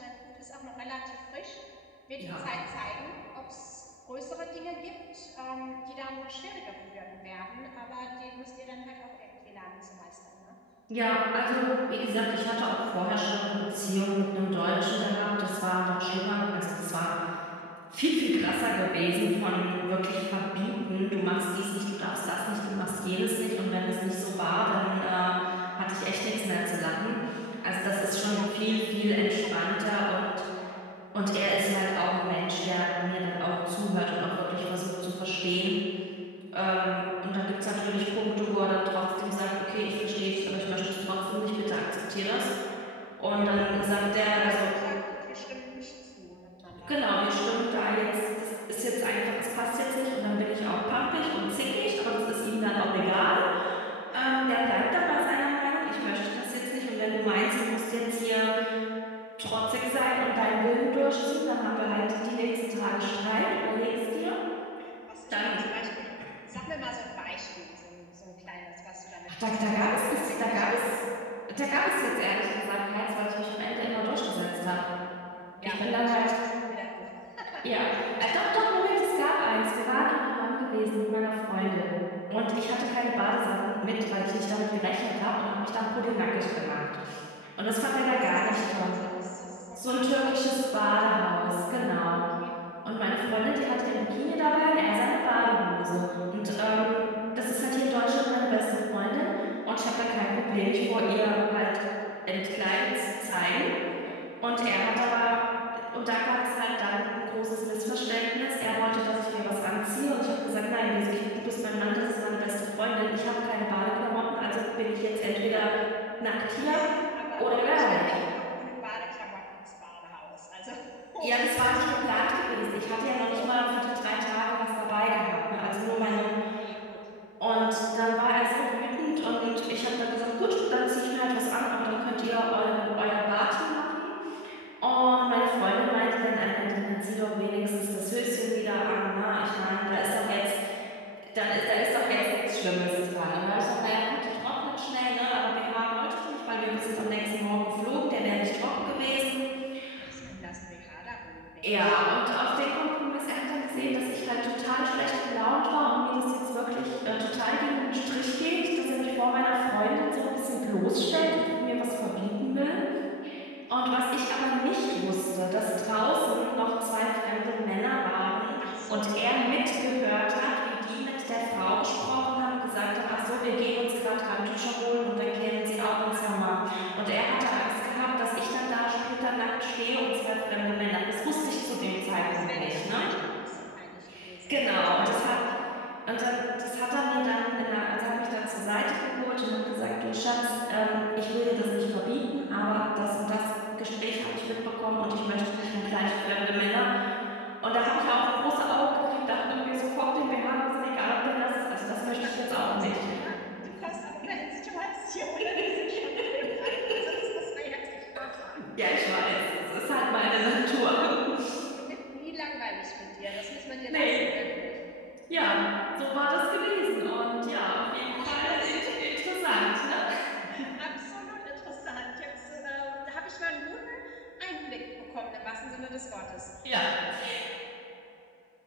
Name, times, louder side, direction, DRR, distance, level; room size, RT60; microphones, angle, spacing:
voice 1, 0.0-1.6 2.1-10.5 28.3-28.7 29.4-29.5 29.8-30.3 30.6-30.9 37.6-37.8 43.3-47.1 52.6-52.9 54.1-54.5 56.8-57.0 64.8-66.2 66.5-70.9 71.5-72.2 75.6-76.3 76.7-77.8 78.9-79.0 88.1-90.5 92.4-92.5 96.6-96.9 100.4-100.6 103.8-104.2 104.7-105.0 105.2-105.4 110.8-111.0 115.1-115.3 115.5-115.8 116.6-117.4 117.7-121.3 123.3-123.5 126.3-127.1 139.5-140.3 141.6-141.8 142.1-142.3 144.0-144.2 148.7-149.0 150.0-151.8 158.9-159.2 166.4-166.5 168.6-169.6 173.0-173.4 175.8-176.4 178.0-178.2 180.5-180.8 181.8-181.9 182.3-185.7 195.5-196.3 197.7-198.0 202.0-203.4 203.6-208.6 210.3-211.2 211.7-214.8 215.3-215.6 218.0-219.0 220.5-224.8 225.1-226.7, equal, 5° left, -5 dB, 1.2 m, -41 dB
voice 2, 10.9-17.5 17.9-30.8 31.1-36.0 36.5-44.7 46.9-48.1 48.4-58.9 59.4-64.4 65.3-65.6 69.4-70.8 71.6-74.8 75.8-76.3 77.6-82.0 82.3-89.0 89.8-92.2 92.8-97.1 97.4-101.7 102.3-103.7 104.1-104.2 104.4-105.4 105.9-115.7 116.2-116.8 117.4-118.1 121.2-126.7 127.4-140.4 141.3-150.1 151.6-162.8 163.2-183.1 184.1-193.4 193.8-203.2 208.8-209.4 209.7-211.0 211.3-211.7 213.2-213.4 213.9-214.2 215.3-215.6 216.0-220.7 226.6-227.4, equal, 45° right, -8 dB, 1.9 m, -28 dB
19.5 x 12.5 x 2.5 m, 2.8 s
head